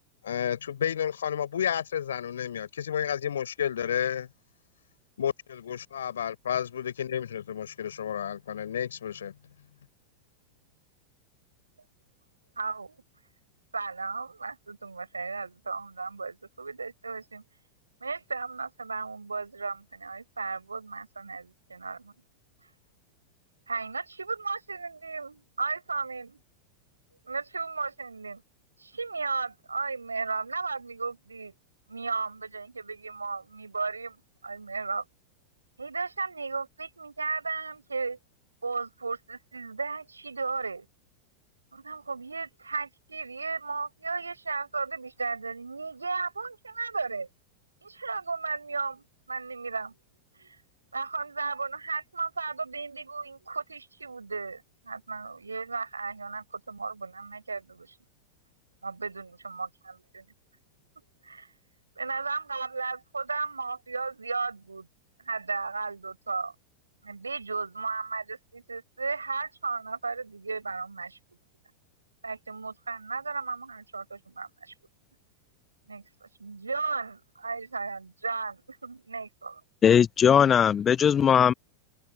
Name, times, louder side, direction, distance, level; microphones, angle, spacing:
voice 1, 0.2-4.3 5.2-9.3, left 9 dB, 65° left, 5.1 m, -31 dB
voice 2, 12.6-13.1 13.7-17.4 18.0-22.1 23.7-26.4 27.3-28.4 28.8-31.5 31.9-34.2 34.4-35.0 35.8-38.2 38.6-40.9 41.7-47.3 47.8-49.9 50.3-50.6 50.9-58.0 58.8-60.2 61.2-61.5 62.0-64.9 65.2-66.5 67.0-71.2 72.2-74.7 75.9-79.6, right 4 dB, 80° right, 7.5 m, -35 dB
voice 3, 79.8-81.5, left 8 dB, 25° left, 0.9 m, -19 dB
figure-of-eight pair, 90°, 0 cm